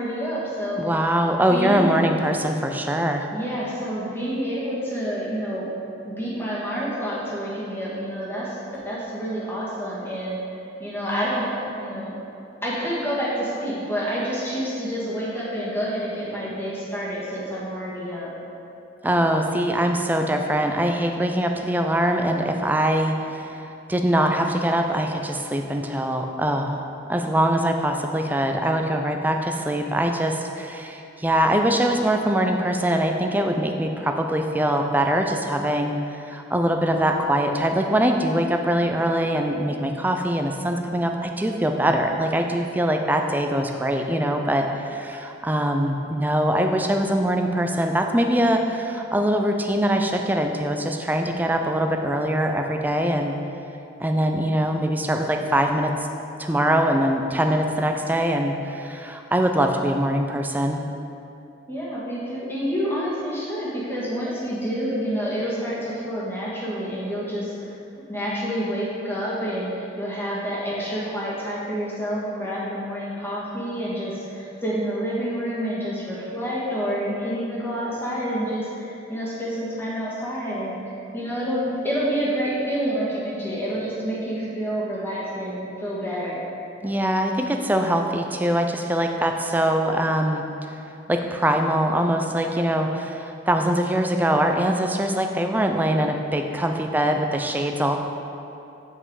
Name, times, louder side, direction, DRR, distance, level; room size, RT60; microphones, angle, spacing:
voice 1, 0.0-0.8 1.5-1.9 3.3-5.7 6.0-12.1 12.6-18.3 61.7-67.8 68.1-86.4, equal, 10° left, -8 dB, 1.7 m, -28 dB
voice 2, 0.8-3.3 19.0-35.9 36.3-53.3 54.0-55.9 56.4-60.8 86.8-90.4 90.7-90.8 91.1-98.0, right 1 dB, 10° right, 4 dB, 0.4 m, -23 dB
7.6 x 5.5 x 4.8 m, 2.8 s
head